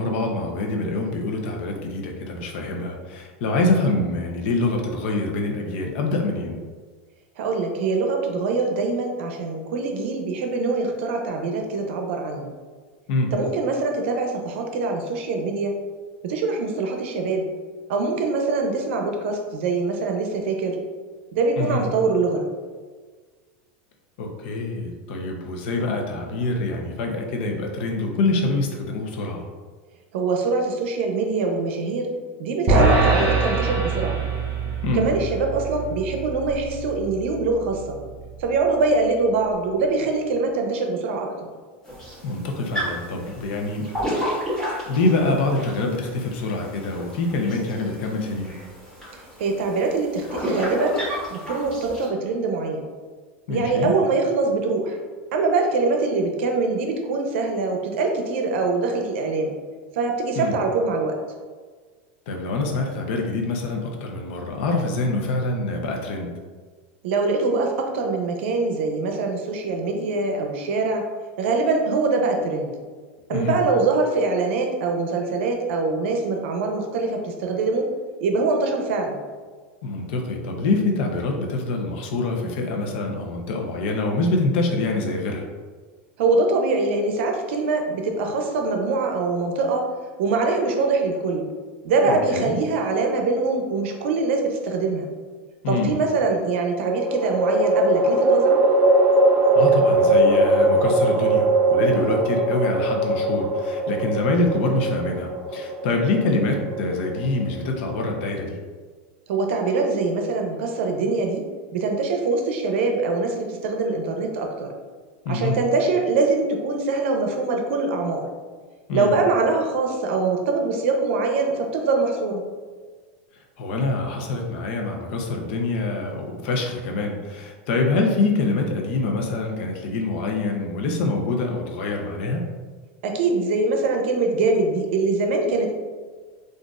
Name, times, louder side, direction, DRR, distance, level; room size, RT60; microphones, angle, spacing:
voice 1, 0.0-6.6 13.1-13.3 21.6-21.8 24.2-29.4 34.8-35.0 42.2-43.9 44.9-48.5 53.5-53.9 60.3-60.6 62.3-66.3 73.3-73.5 79.8-85.4 92.1-92.6 95.6-96.0 99.5-108.6 115.2-115.5 118.9-119.2 123.6-132.4, left 2 dB, 65° left, 2 dB, 0.6 m, -25 dB
voice 2, 7.4-12.5 13.3-15.8 16.2-17.4 17.9-20.8 21.3-22.5 30.1-32.1 32.4-34.2 34.9-38.0 38.4-41.5 49.4-51.0 51.3-52.8 53.5-55.0 55.3-59.5 59.9-61.2 67.0-71.0 71.4-72.7 73.3-77.8 78.2-79.2 86.2-89.9 90.2-91.5 91.8-95.1 95.7-98.6 109.3-111.4 111.7-114.7 115.3-118.3 118.9-122.5 133.0-135.7, right 3 dB, 75° right, 3 dB, 0.6 m, -23 dB
sound 1, 32.7-39.0, right 3 dB, 40° right, 0.9 m, -24 dB
sound 2, 41.8-52.1, equal, 10° left, 1.5 m, -32 dB
sound 3, 93.8-94.6 96.8-108.1, right 2 dB, 20° right, 0.4 m, -21 dB
3.9 x 2.5 x 2.4 m, 1.5 s
supercardioid pair, 125°, 6 cm